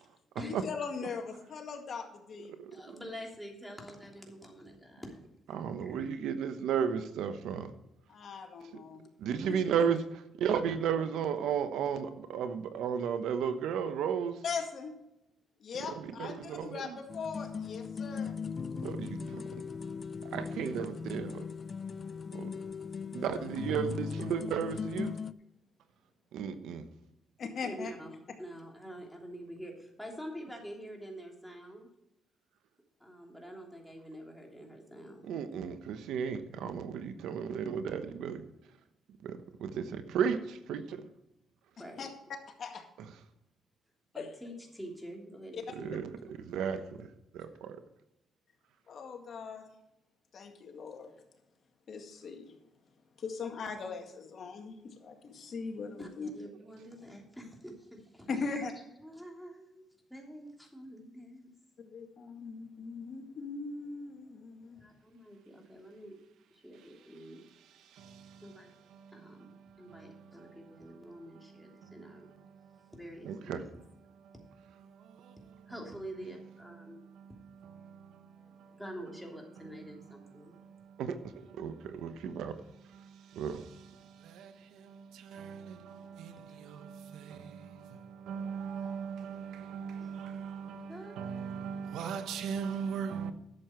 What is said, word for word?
You tell I'm nervous. Hello, Doctor D. Uh, blessings. Hello, that is the woman of God. I don't know where you getting this nervous stuff from. I don't know. Did you be nervous? You don't be nervous on on on on, on that little girl, Rose? Listen. Yep, I do right before. Yes, sir. What are you doing? I can't never tell. Doctor, you ever did she look nervous to you? Mm-mm. no, no, I don't, I don't even hear it. Like some people, I can hear it in their sound, um, but I don't think I even ever heard it in her sound. Mm-mm, because she ain't. I don't know what you coming in with that. You better, better, what they say, preach, preacher. Right. Teach, teacher. Go ahead. Yeah, exactly, that part. Oh, God. Thank you, Lord. Let's see. Put some eyeglasses on so I can see what I'm doing. You want to do that? Okay, let me share this with you. Invite, um, invite other people in the room and share this in our various okay. Groups. Hopefully, the um, Ghana will show up tonight in something. Okay, we'll keep out. Well. Let him turn it in your favor. Watch him work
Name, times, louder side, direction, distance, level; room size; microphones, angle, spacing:
voice 1, 0.4-2.6 8.1-9.0 9.4-9.7 14.4-14.9 15.6-18.3 23.1-23.5 27.4-27.9 42.0-42.1 42.6-42.8 44.2-44.3 45.5-45.6 47.5-47.6 48.9-49.7 50.3-51.1 51.9-52.5 53.2-56.3 58.3-58.7 61.8-64.8, left 5 dB, 55° left, 1.9 m, -40 dB
voice 2, 2.7-5.2 5.5-6.2 27.6-31.9 33.0-35.3 41.8-42.1 44.1-46.0 56.0-58.6 59.0-59.8 60.1-61.5 64.7-66.2 66.5-67.4 68.4-68.7 69.1-72.3 72.9-73.7 75.7-77.0 78.8-80.5 86.5-86.6 90.0-90.1 90.9-91.2 92.5-92.6, equal, ahead, 3.1 m, -47 dB
voice 3, 5.5-7.7 8.7-8.8 9.2-10.0 10.4-14.4 16.2-16.9 18.7-19.4 20.2-21.5 22.3-22.5 23.1-25.1 26.3-26.9 35.3-38.4 39.2-41.0 45.9-46.0 46.4-47.1 47.3-47.8 68.0-68.3 73.2-73.6 75.2-75.3 77.8-77.9 81.0-81.2 81.6-82.5 82.9-83.0 83.3-83.9 84.2-93.3, right 7 dB, 85° right, 0.9 m, -35 dB
sound 1, 17.1-25.3, left 5 dB, 40° left, 0.4 m, -39 dB
11.5 x 7.8 x 4.5 m
cardioid pair, 90°, 0 cm